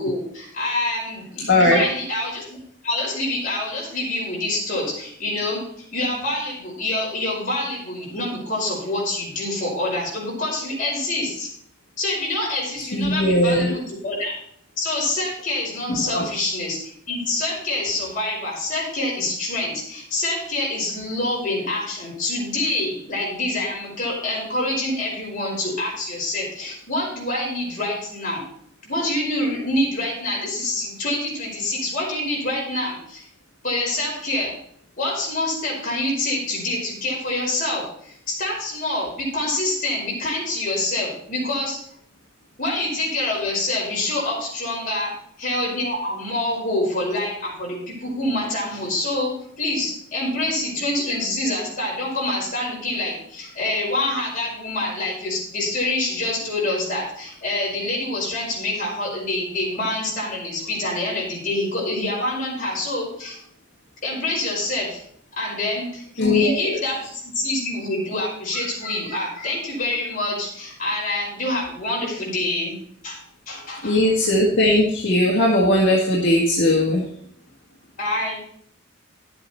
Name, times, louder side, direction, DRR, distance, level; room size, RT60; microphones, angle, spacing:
voice 1, 0.0-2.6 2.8-5.6 5.9-11.5 12.0-14.3 14.8-16.8 17.1-28.4 28.8-33.3 33.6-34.5 35.0-41.8 42.6-45.1 45.4-63.4 64.0-65.0 65.4-67.0 67.2-72.8 73.0-73.2 73.5-74.1 78.0-78.4, left 2 dB, 40° left, -4 dB, 5.0 m, -26 dB
voice 2, 1.5-1.8 12.9-13.7 16.0-16.3 66.2-66.8 73.8-77.1, left 1 dB, 60° left, -3 dB, 1.7 m, -18 dB
11.5 x 7.8 x 4.4 m, 0.65 s
head